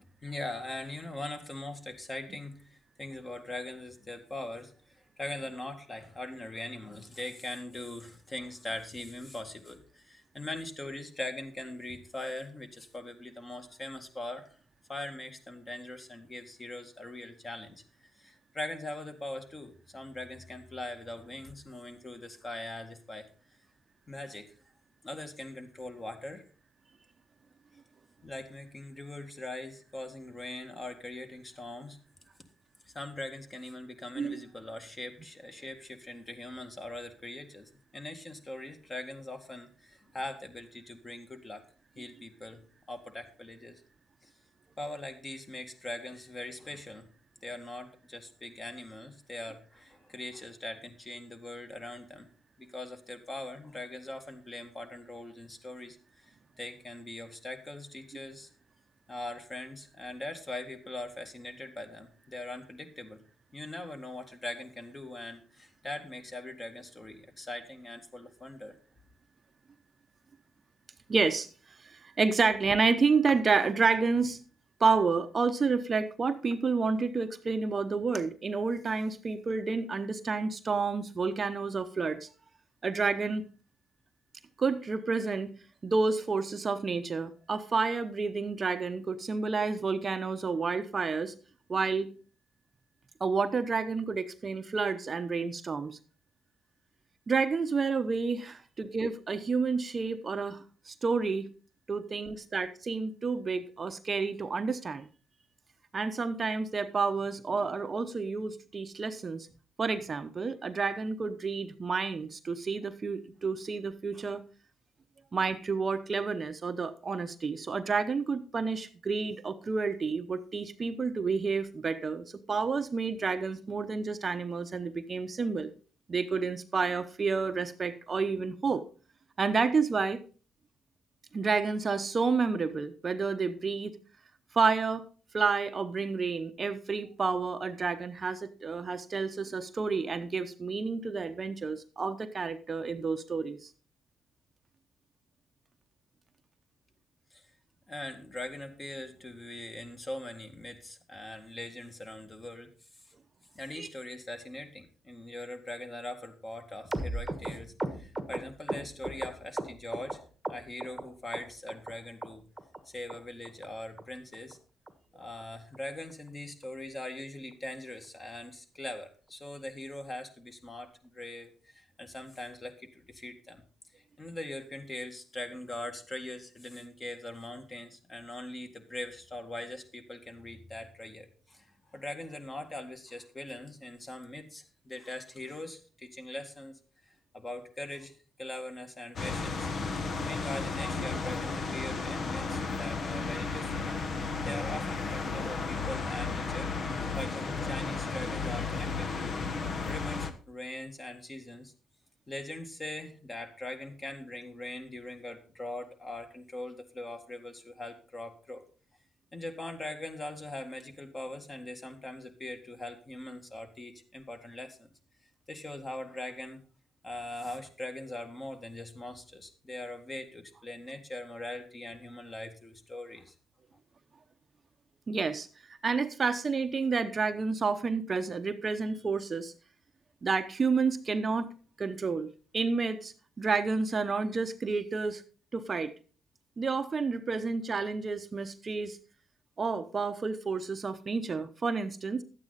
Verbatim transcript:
Yeah, and you know, one of the most exciting things about dragons is their powers. Dragons are not like ordinary animals, they can do things that seem impossible. In many stories, dragon can breathe fire, which is probably the most famous power. Fire makes them dangerous and gives heroes a real challenge. Dragons have other powers too. Some dragons can fly without wings, moving through the sky as if by magic. Others can control water, like making rivers rise, causing rain, or creating storms. Some dragons can even become invisible or shape shapeshift into humans or other creatures. In ancient stories, dragons often have the ability to bring good luck, heal people, or protect villages. Power like these makes dragons very special. They are not just big animals, they are creatures that can change the world around them. Because of their power, dragons often play important roles in stories. They can be obstacles, teachers, or friends, and that's why people are fascinated by them. They are unpredictable. You never know what a dragon can do, and that makes every dragon story exciting and full of wonder. Yes, exactly. And I think that dra- dragons' power also reflect what people wanted to explain about the world. In old times, people didn't understand storms, volcanoes, or floods. A dragon could represent those forces of nature. A fire breathing dragon could symbolize volcanoes or wildfires, while a water dragon could explain floods and rainstorms. Dragons were a way to give a human shape or a story to things that seem too big or scary to understand. And sometimes their powers are are also used to teach lessons. For example, a dragon could read minds to see the fu- to see the future might reward cleverness or the honesty. So a dragon could punish greed or cruelty, would teach people to behave better. So powers made dragons more than just animals and they became symbol. They could inspire fear, respect, or even hope. And that is why dragons are so memorable. Whether they breathe fire, fly, or bring rain, every power a dragon has it uh, has tells us a story and gives meaning to the adventures of the character in those stories. And dragon appears to be in so many myths and legends around the world. And each story is fascinating. In Europe, dragons are often part of heroic tales. For example, there's a story of Saint George, a hero who fights a dragon to save a village or princess. Uh, dragons in these stories are usually dangerous and clever, so the hero has to be smart, brave, and sometimes lucky to defeat them. In the European tales, dragon guards treasures hidden in caves or mountains, and only the bravest or wisest people can reach that treasure. But dragons are not always just villains. In some myths, they test heroes, teaching lessons about courage, cleverness, and patience. Meanwhile, in Asia, dragons appear in myths that are very different. They are often connected to people and nature. For example, Chinese dragons are connected to rivers, rains, and seasons. Legends say that dragon can bring rain during a drought or control the flow of rivers to help crop grow. In Japan, dragons also have magical powers and they sometimes appear to help humans or teach important lessons. This shows how a dragon, uh, how dragons are more than just monsters. They are a way to explain nature, morality, and human life through stories. Yes, and it's fascinating that dragons often pres- represent forces that humans cannot control. In myths, dragons are not just creatures to fight, they often represent challenges, mysteries, or powerful forces of nature. For instance,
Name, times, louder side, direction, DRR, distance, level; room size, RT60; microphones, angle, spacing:
voice 1, 0.0-4.7 5.2-14.6 14.9-17.8 18.2-23.3 24.1-24.5 25.0-26.4 28.2-32.0 32.9-41.6 42.0-42.6 42.9-43.8 44.2-44.3 44.8-47.1 47.4-52.3 52.6-56.3 56.6-58.5 59.1-63.2 63.5-68.7 147.3-147.4 147.9-152.7 153.6-162.5 162.9-164.6 165.1-173.6 173.9-181.7 181.9-186.8 187.3-189.7 190.3-193.9 194.5-196.8 197.2-199.4 199.9-201.7 202.3-208.6 209.3-214.9 215.5-216.6 217.0-223.3, left 1 dB, 25° left, 6 dB, 1.9 m, -41 dB
voice 2, 71.1-74.4 74.8-82.3 82.8-83.4 84.6-85.5 85.8-91.3 91.7-92.1 93.2-96.0 97.3-101.5 101.9-105.1 105.9-109.5 109.8-114.4 115.3-125.7 126.1-128.8 129.4-130.2 131.3-133.9 134.5-135.0 135.3-143.7 153.7-153.9 225.1-229.5 230.2-231.5 231.8-235.2 235.5-235.9 236.6-239.0 239.6-242.2, right 4 dB, 35° right, 9 dB, 0.8 m, -30 dB
sound 1, 156.9-160.2 160.4-161.0 161.3-161.9 162.2-162.3 162.6-162.8 163.1-163.2 163.5-163.7 164.0-164.1 164.3-164.5 164.9-165.0 165.2-165.4 165.7-165.8 166.1-166.3 166.6-166.7, right 2 dB, 10° right, 1.4 m, -36 dB
sound 2, 189.2-200.3, left 4 dB, 50° left, 1.1 m, -33 dB
11.5 x 8.8 x 4.0 m, 0.37 s
cardioid pair, 90°, 0 cm